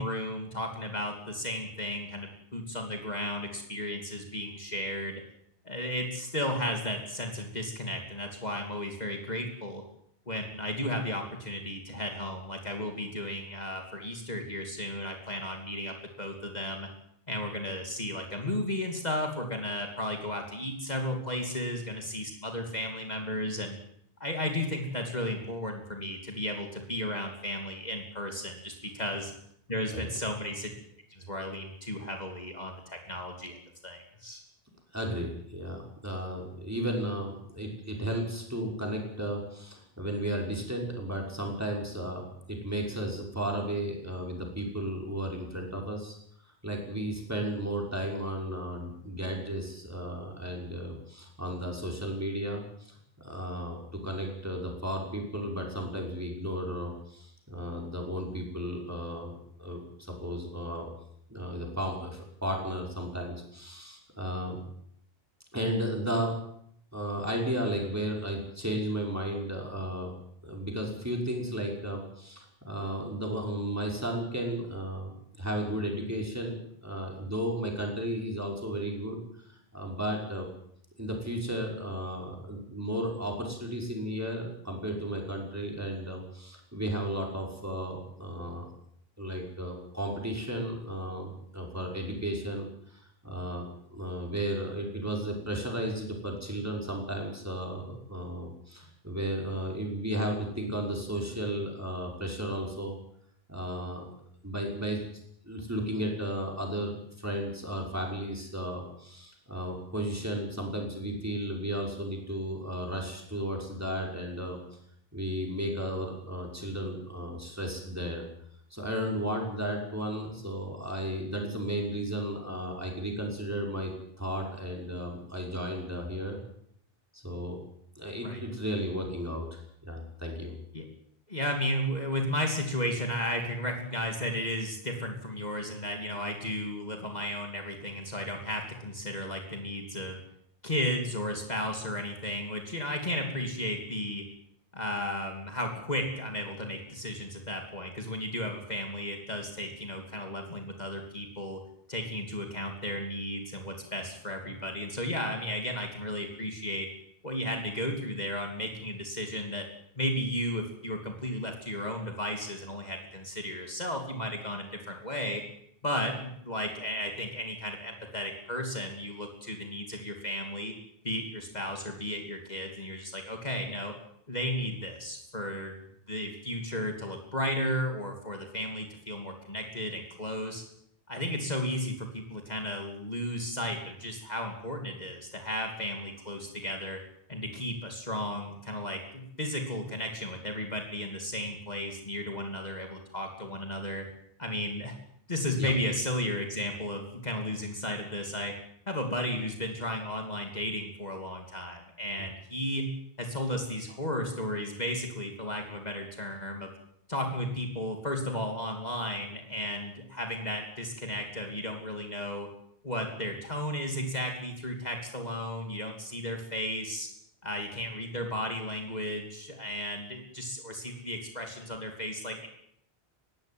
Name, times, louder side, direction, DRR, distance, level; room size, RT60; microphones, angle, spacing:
voice 1, 0.0-5.2 5.6-9.8 10.3-16.9 17.3-23.8 24.2-29.3 29.7-30.7 31.1-33.6 33.8-34.4 128.2-128.4 130.7-130.9 131.3-140.2 140.6-144.3 144.7-151.6 151.9-156.9 157.2-159.7 160.0-165.4 165.8-170.7 171.0-173.9 174.3-175.8 176.1-180.6 181.1-187.0 187.3-194.1 194.4-195.0 195.3-198.5 198.9-206.7 207.1-212.5 212.8-217.1 217.4-222.5, left 1 dB, 45° left, 3 dB, 3.0 m, -34 dB
voice 2, 34.9-46.2 46.6-60.9 61.3-64.6 65.5-66.4 66.9-70.2 70.4-80.5 81.0-88.7 89.2-103.0 103.5-104.1 104.4-105.0 105.4-114.6 115.1-118.3 118.7-123.9 124.2-126.4 127.1-127.6 128.0-130.6 195.6-195.7, equal, 15° right, 1 dB, 5.8 m, -34 dB
20.5 x 16.0 x 9.5 m, 0.69 s
omnidirectional pair, 1.0 m